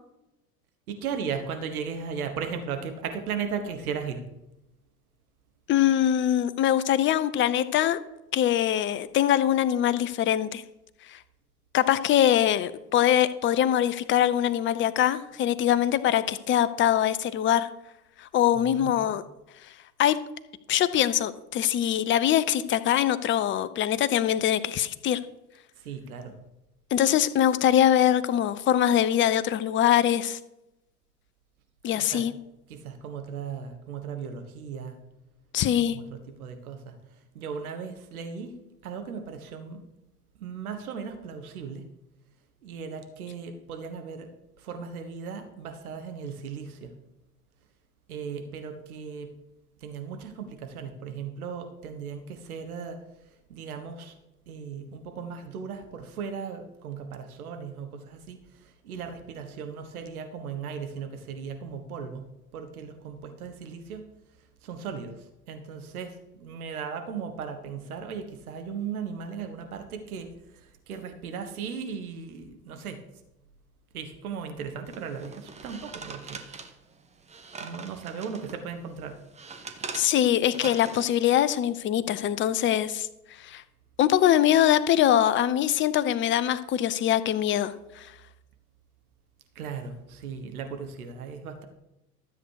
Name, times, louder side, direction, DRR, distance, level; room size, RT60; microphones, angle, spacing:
voice 1, 0.9-4.2 18.5-19.2 25.8-26.3 32.0-32.3 32.7-35.0 35.9-36.9 37.3-38.5 38.8-39.8 40.4-41.8 42.6-44.3 44.6-46.9 48.1-49.3 49.8-53.0 53.5-54.2 54.5-62.3 62.5-64.1 64.6-70.3 70.5-73.0 73.9-76.4 77.6-79.2 89.5-91.7, right 6 dB, 70° right, 6 dB, 1.6 m, -37 dB
voice 2, 5.7-8.0 8.3-10.6 11.1-11.2 11.7-17.7 18.2-19.2 20.0-20.2 20.7-25.2 26.9-30.4 31.8-32.3 35.5-36.0 79.9-83.1 83.4-83.6 84.0-88.1, left 11 dB, 25° left, 15 dB, 0.7 m, -23 dB
sound 1, 74.9-78.6 79.0-81.1, right 4 dB, 15° right, 1.1 m, -42 dB
13.0 x 7.8 x 4.8 m, 0.91 s
figure-of-eight pair, 85°, 46 cm